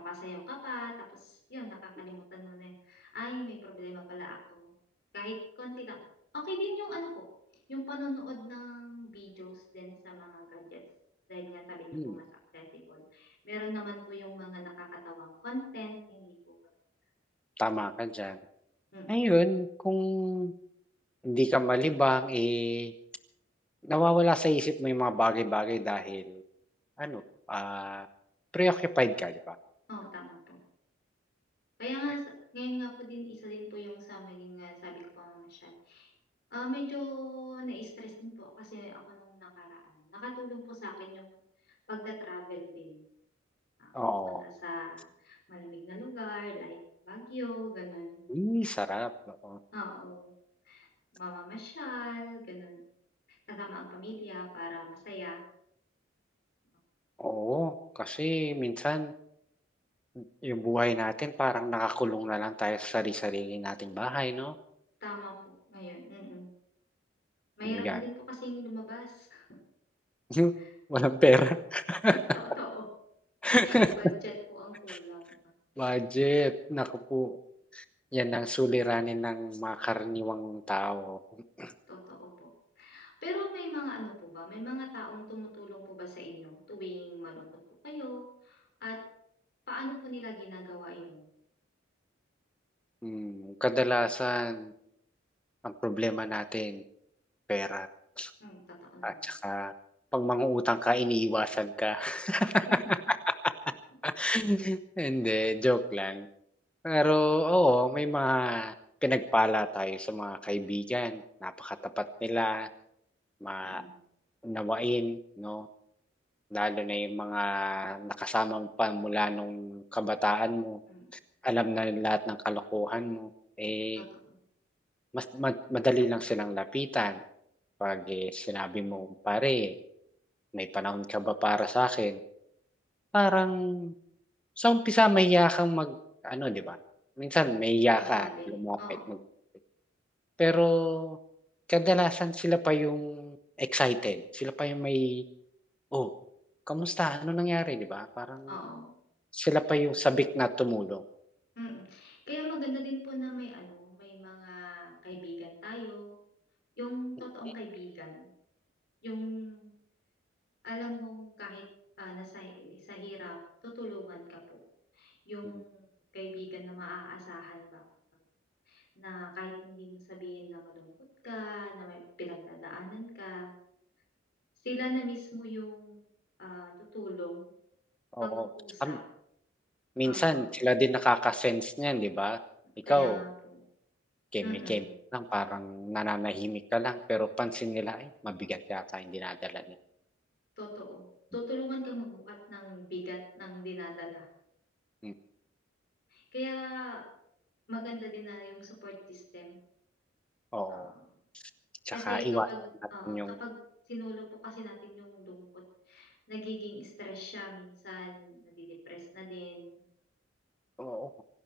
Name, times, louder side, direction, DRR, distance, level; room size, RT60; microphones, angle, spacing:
voice 1, 0.0-4.7 5.1-6.0 6.3-7.3 7.7-10.8 11.3-12.3 12.5-16.5 18.9-19.3 29.9-30.6 31.8-32.2 32.5-36.1 36.5-41.4 41.9-43.0 43.8-44.0 44.3-46.8 47.0-48.2 49.7-50.3 50.7-50.9 51.1-52.8 53.5-55.4 65.0-66.5 67.6-69.6 72.1-72.9 73.6-75.3 81.9-82.5 82.8-87.5 87.8-89.0 89.7-91.3 98.4-99.3 102.7-102.8 113.6-114.0 120.9-121.1 124.0-124.4 134.9-135.0 137.9-138.5 138.8-139.1 148.5-149.0 151.6-156.2 156.8-158.3 159.0-159.7 160.6-161.7 162.0-163.4 163.6-164.6 164.9-165.9 166.1-167.8 168.7-170.9 171.2-173.5 174.6-176.0 176.4-177.5 178.2-179.0 180.0-180.5 182.8-183.6 184.4-184.9 190.6-191.1 191.3-194.3 196.1-197.0 197.7-199.6 200.7-201.1 201.9-202.6 202.9-203.5 203.9-209.8, left 1 dB, 60° left, 0 dB, 5.2 m, -41 dB
voice 2, 17.6-18.4 19.1-20.5 21.2-22.9 23.8-26.4 27.0-27.2 27.5-28.1 28.5-29.5 43.9-44.4 48.3-49.6 57.2-59.1 60.2-64.5 67.6-68.0 70.3-70.5 70.9-72.2 73.4-73.9 74.9-75.0 75.8-77.4 77.7-77.8 78.1-81.2 81.6-81.7 93.0-94.7 95.6-96.8 97.5-97.9 98.2-98.3 99.0-99.7 100.1-102.7 104.0-106.3 106.8-108.7 109.0-112.7 113.4-113.8 114.4-115.7 116.5-120.8 121.4-123.3 123.6-124.0 125.1-127.2 127.8-129.7 130.5-132.2 133.1-133.9 134.6-135.9 136.2-136.8 137.2-138.8 139.1-139.2 140.4-141.2 141.7-145.2 145.9-146.1 146.7-148.6 149.3-151.0 178.2-178.5 178.8-179.0 180.0-182.4 182.9-183.2 184.3-184.8 185.1-189.7 195.0-195.1 200.5-200.9 201.9-202.5 203.1-203.4 210.8-211.1, equal, 5° left, 10 dB, 1.0 m, -29 dB
26.0 x 12.0 x 4.4 m, 0.72 s
head